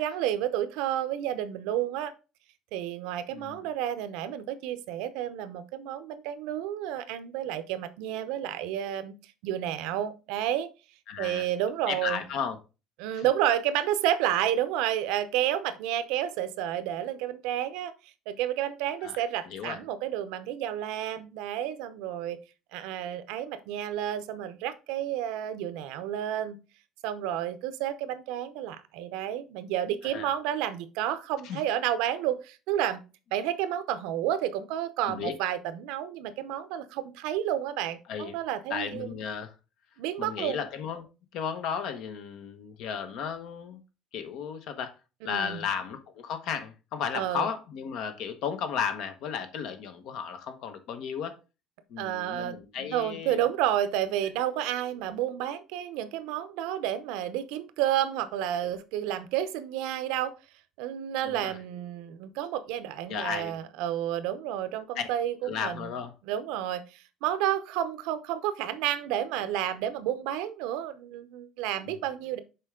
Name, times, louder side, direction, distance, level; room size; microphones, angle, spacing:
voice 1, 0.0-2.1 2.7-9.1 9.4-10.7 11.2-12.2 13.0-17.9 18.3-22.4 22.7-26.6 27.0-33.0 33.3-39.1 40.0-40.6 45.3-45.6 47.1-47.4 52.0-60.3 60.8-65.9 66.3-66.8 67.2-72.4, right 11 dB, 90° right, 0.7 m, -30 dB
voice 2, 11.1-11.4 11.9-12.6 13.1-13.3 19.0-19.2 19.5-19.8 30.0-30.3 31.4-31.6 35.1-35.3 38.1-38.4 38.7-39.5 40.2-41.0 41.3-43.8 44.1-44.9 45.2-51.3 51.9-53.4 61.2-61.6 63.1-63.5 64.9-65.1 65.4-66.1 71.9-72.0, left 7 dB, 65° left, 1.2 m, -34 dB
6.8 x 4.5 x 3.7 m
cardioid pair, 155°, 0 cm